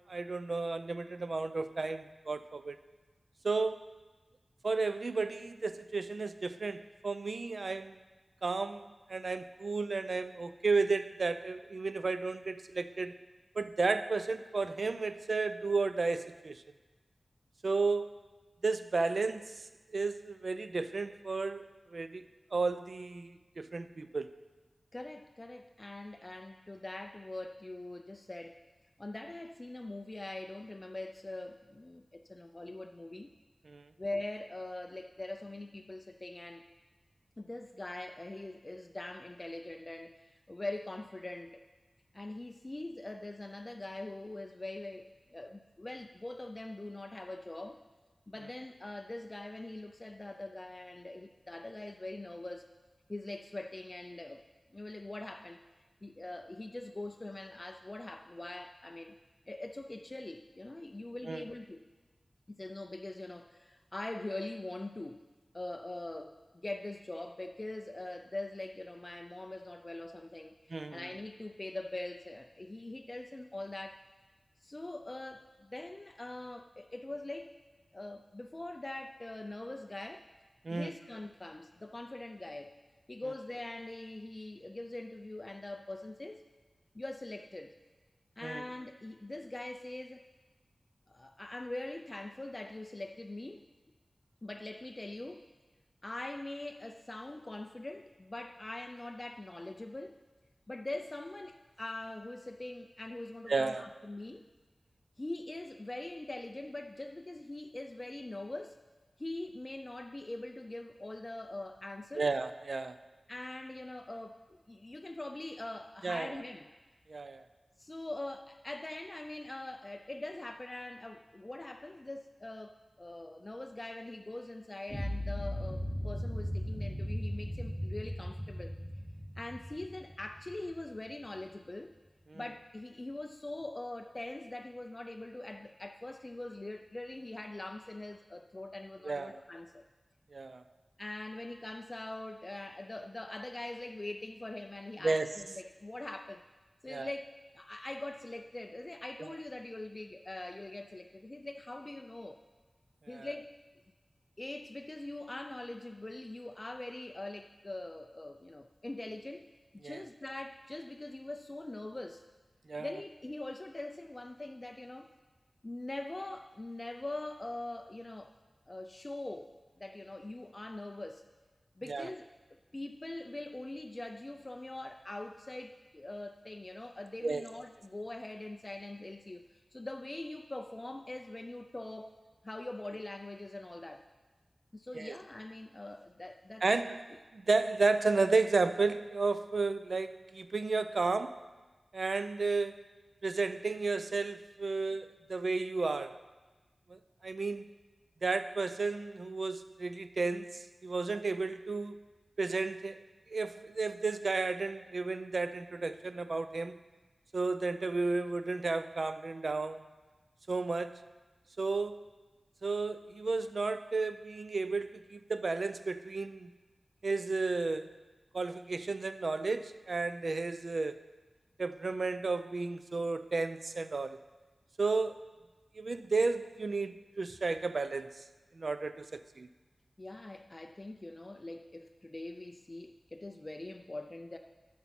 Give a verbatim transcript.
I don't know, unlimited amount of time, God forbid. So for everybody, the situation is different. For me, I'm calm and I'm cool and I'm okay with it that if- even if I don't get selected, but that person, for him, it's a do or die situation. So this balance is very different for very all the different people. Correct, correct. And and to that what you just said, on that I had seen a movie. I don't remember. It's a mm, it's a Hollywood movie Mm. where uh, like there are so many people sitting, and this guy uh, he is, is damn intelligent and very confident, and he sees uh, there's another guy who is very very uh, well, both of them do not have a job, but Mm. then uh, this guy, when he looks at the other guy, and he, the other guy is very nervous, he's like sweating, and uh, you know, like what happened, he uh, he just goes to him and asks what happened, why, I mean, "I- it's okay, chill, you know, you will be able Mm. to." He says, "No, because you know, I really want to uh, uh, get this job, because uh, there's like, you know, my mom is not well or something, and I Mm. need to pay the bills." Uh, He he tells him all that. So uh, then uh, it was like, uh, before that uh, nervous guy, his Mm. turn comes, the confident guy. He goes there and he, he gives the interview, and the person says, "You are selected." Mm. And he, this guy says, uh, "I- I'm really thankful that you selected me, but let me tell you, I may uh, sound confident, but I am not that knowledgeable. But there's someone uh, who is sitting and who is going to come Yeah. after me. He is very intelligent, but just because he is very nervous, he may not be able to give all the uh, answers. Yeah. Yeah. And you know, uh, you can probably uh, Yeah. hire Yeah. him." Yeah. Yeah. So uh, at the end, I mean, uh, it it does happen. And uh, what happens? This uh, uh, nervous guy, when he goes inside, and the uh, person who is taking the interview, he makes him really comfortable, and sees that actually he was very knowledgeable, but Mm. he, he was so uh, tense that he was not able to. At at first, he was literally, he had lumps in his uh, throat, and he was not able Yeah. to answer. Yeah. And when he comes out, uh, the the other guy is like waiting for him, and he asks him Yes. like, "What happened?" So he's Yeah. like, "I, I got selected." I say, "I told you that you will be uh, you will get selected." He's like, "How do you know?" He's Yeah. like, "It's because you are knowledgeable, you are very uh, like uh, uh, you know, intelligent. Yes. Just that, just because you were so nervous." Then Yeah. he, he also tells him one thing, that you know, never never uh, you know, uh, show that you know you are nervous, Yeah. because people will only judge you from your outside uh, thing, you know, uh, they will Yes. not go ahead inside and they'll see you. So the way you perform is when you talk, how your body language is and all that. So yeah, Yes. I mean, uh, that that's And that that's another example of uh, like keeping your calm and uh, presenting yourself uh, the way you are. Well, I mean, that person who was really tense, he wasn't able to present. If if this guy hadn't given that introduction about him, so the interviewer wouldn't have calmed him down so much. So so he was not uh, being able to keep the balance between his uh, qualifications and knowledge and his uh, temperament of being so tense and all. So even there, you need to strike a balance in order to succeed. yeah, I, I think, you know, like if today we see, it is very important that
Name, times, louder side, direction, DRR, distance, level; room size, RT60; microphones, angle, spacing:
voice 1, 0.1-2.8 3.4-3.9 4.6-8.0 8.4-13.2 13.6-16.6 17.6-18.1 18.6-22.2 22.5-24.3 33.7-33.8 61.3-61.4 70.7-71.0 80.6-80.9 88.4-88.6 103.5-103.8 112.2-113.0 116.0-116.4 117.1-117.4 132.3-132.4 139.0-139.4 140.3-140.6 145.0-145.4 146.9-147.1 153.1-153.3 159.8-160.0 162.7-162.9 171.9-172.1 177.2-177.4 184.9-185.2 186.6-187.0 187.3-191.4 191.9-192.9 193.2-196.2 196.9-197.7 198.2-202.0 202.4-203.0 203.3-206.8 207.3-209.9 210.5-211.0 211.6-212.0 212.6-216.5 217.0-217.9 218.3-221.0 221.6-224.2 224.8-225.2 225.7-228.2 228.5-229.5, right 3 dB, 70° right, 12 dB, 0.4 m, -33 dB
voice 2, 24.9-28.6 29.0-33.3 34.0-36.7 37.4-41.6 42.1-47.8 48.3-52.7 53.1-54.5 54.7-55.6 56.0-59.2 59.5-61.8 62.5-65.2 65.5-74.0 74.6-77.5 77.9-80.2 80.7-82.8 83.1-86.5 86.9-87.8 88.4-90.2 91.1-93.7 94.4-95.5 96.0-100.2 100.7-104.4 105.2-108.8 109.2-112.3 113.3-114.4 114.7-116.7 117.8-128.8 129.4-131.9 132.3-139.8 141.0-146.4 146.8-152.4 153.1-153.6 154.4-159.5 159.7-162.2 162.8-165.1 165.6-168.3 168.7-171.2 171.8-172.3 172.7-179.4 179.7-184.1 184.7-186.6 230.0-234.4, left 2 dB, 35° left, 5 dB, 0.4 m, -43 dB
Atomic Bomb, 124.9-131.0, equal, 5° left, 0.7 m, -37 dB
9.4 x 5.7 x 5.9 m, 1.2 s
wide cardioid pair, 80°, 0 cm